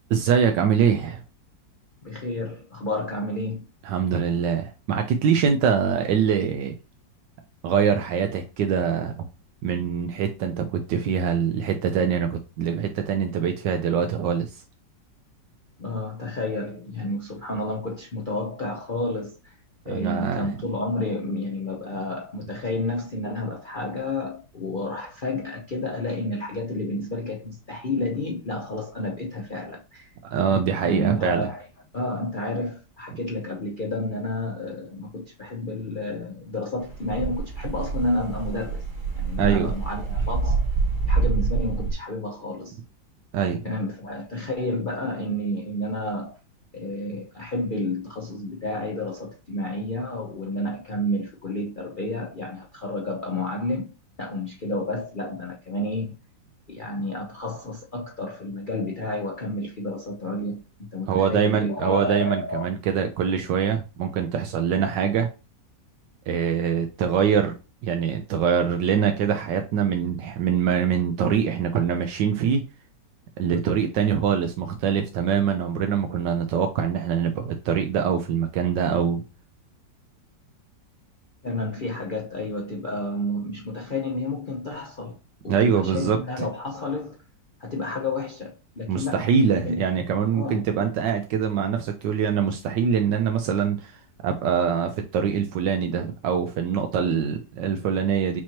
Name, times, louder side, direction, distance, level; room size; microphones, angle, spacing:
voice 1, 0.1-1.2 3.8-6.7 7.6-9.3 9.6-14.5 19.9-20.5 30.3-31.5 39.4-39.7 43.3-43.6 61.1-65.3 66.3-67.5 67.8-72.6 73.4-79.2 85.5-86.4 88.9-93.9 94.2-98.4, right 7 dB, 75° right, 1.2 m, -24 dB
voice 2, 2.0-3.7 15.8-19.5 19.8-30.1 30.8-31.6 31.9-38.8 39.2-40.6 41.0-42.8 43.6-46.4 46.7-53.9 54.2-56.1 56.7-62.6 81.4-85.2 85.4-87.2 87.6-89.8 90.3-90.6, left 1 dB, 60° left, 0.5 m, -30 dB
street sound, 36.9-41.9, right 4 dB, 45° right, 2.0 m, -26 dB
6.2 x 2.9 x 2.9 m
omnidirectional pair, 2.0 m